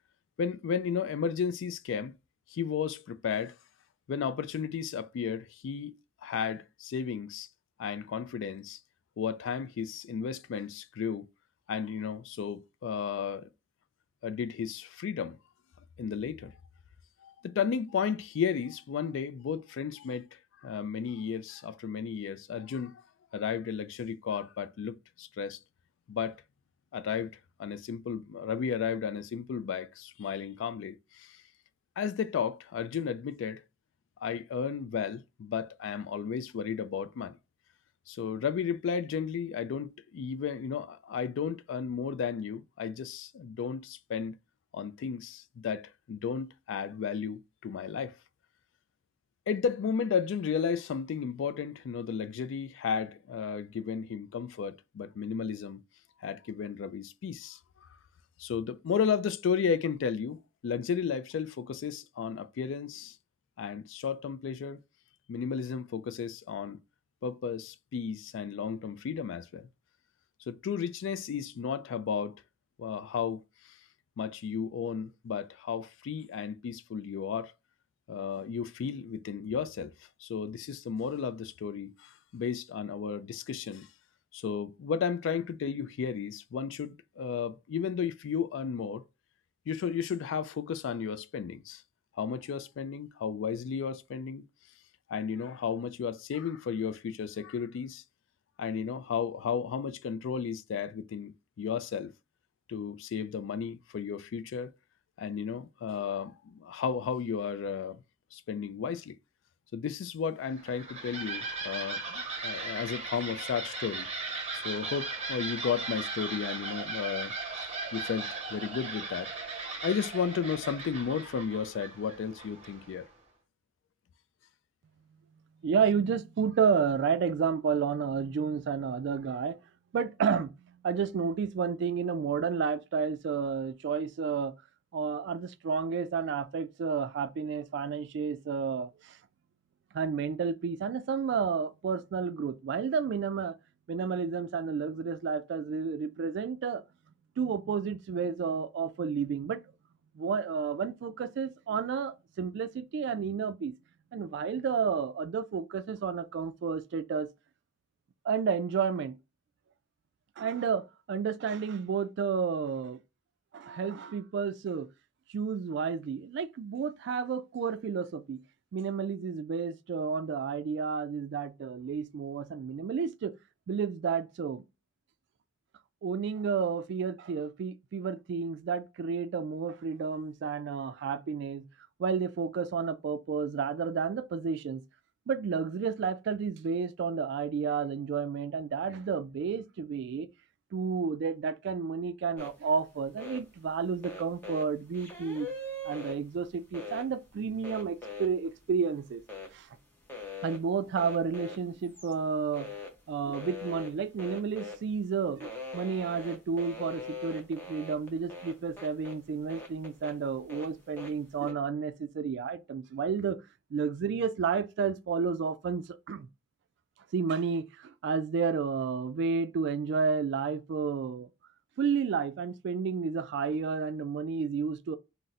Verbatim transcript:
When when you know emergencies came, he was prepared. When opportunities appeared, he had savings and confidence. Over time his investments grew, and you know so uh, uh, did his freedom in the later. The turning point here is one day both friends met. Uh, many years after many years, Arjun arrived a luxury car but looked stressed. But arrived on a simple Ravi arrived on a simple bike, smiling calmly. As they talked, Arjun admitted, "I earn well, but I am always worried about money." So Ravi replied gently, "I don't even, you know, I don't earn more than you. I just don't spend on things that don't add value to my life." At that moment, Arjun realized something important. You know, the luxury had uh, given him comfort, but minimalism had given Ravi's peace. So the moral of the story I can tell you: luxury lifestyle focuses on appearance and short-term pleasure. Minimalism focuses on purpose, peace, and long-term freedom as well. So true richness is not about uh, how much you own, but how free and peaceful you are, uh, you feel within yourself. So this is the moral of the story based on our discussion. So what I'm trying to tell you here is one should, uh, even though if you earn more, you should you should have focus on your spendings, how much you are spending, how wisely you are spending, and you know how much you are saving for your future securities, and you know how how, how much control is there within yourself to save the money for your future, and you know uh, how how you are uh, spending wisely. So this is what I'm trying to tell you, uh, uh, as a form of short story. So hope uh, you got my story, and you know uh, you felt very good with that. I just want to know something more from your side. What else you think here? Yeah, you just put a right example on Arjun's and other guy, but I just noticed one thing in a modern lifestyles uh, choice uh, uh, are the strongest and affects uh, happiness, finances, uh, and mental peace and some uh, personal growth. While the minim- minimalisms and the luxurious lifestyles re- represent uh, two opposite ways of, of a living, but one, uh, one focuses on a simplicity and inner peace, and while the other focuses on a comfort, status, and enjoyment. And uh, understanding both uh, helps people uh, choose wisely, like both have a core philosophy. Minimalist is based uh, on the ideas is that uh, less movers, and minimalist believes that so owning uh, fewer, th- fe- fewer things that create a more freedoms and uh, happiness, while they focus on a purpose rather than the possessions. But luxurious lifestyle is based on the ideas enjoyment, and that's the best way to that, that can money can offer. And it values the comfort, beauty, and the exotics and the premium exper- experiences, and both have a relationship uh, uh, with money. Like minimalist sees uh, money as a tool for security, freedom. They just prefer savings, investings, and uh, overspendings on unnecessary items. While the luxurious lifestyles follows often see money as their uh, way to enjoy life uh, fully life, and spending is a higher, and money is used to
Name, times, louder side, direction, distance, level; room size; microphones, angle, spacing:
voice 1, 0.4-2.2 2.5-3.6 4.1-5.9 6.2-7.5 7.8-8.8 9.2-11.3 11.7-13.5 14.2-15.4 16.0-16.5 17.2-20.3 20.6-22.9 23.3-25.6 26.1-26.3 26.9-27.3 27.6-31.4 32.0-33.6 34.2-37.4 38.1-44.4 44.7-48.1 49.5-55.8 56.2-57.6 58.4-63.2 63.6-64.8 65.3-66.8 67.2-69.7 70.5-72.4 72.8-73.4 73.7-73.8 74.2-77.5 78.1-79.9 80.2-83.9 84.3-89.0 89.7-91.8 92.2-94.4 95.1-98.0 98.6-102.1 102.7-104.7 105.2-108.0 108.3-109.2 109.7-114.1 114.5-117.3 117.6-119.3 119.8-123.1, left 7 dB, 75° left, 0.3 m, -33 dB
sound 1, 110.5-123.0, right 3 dB, 35° right, 0.7 m, -38 dB
voice 2, 125.6-129.6 129.9-134.5 134.9-139.2 139.9-143.6 143.9-146.8 147.4-149.6 150.1-153.7 154.1-157.3 158.2-159.2 160.4-163.0 163.5-164.9 165.3-168.4 168.7-173.3 173.7-174.6 176.0-181.7 182.0-184.8 185.3-190.3 190.7-195.5 195.8-199.2 199.5-199.7 200.4-202.7 203.1-213.4 213.7-216.3 217.1-221.3 221.8-224.9, right 6 dB, 65° right, 0.3 m, -31 dB
sound 2, 192.4-192.5 193.0-193.4 194.0-196.1 196.7-197.0 197.5-198.9 199.2-199.6 200.1-200.6 201.0-202.1 202.5-202.9 203.2-204.9 205.2-209.2 209.5-211.1 211.4-211.5, left 3 dB, 10° left, 0.7 m, -41 dB
4.0 x 2.0 x 2.4 m
head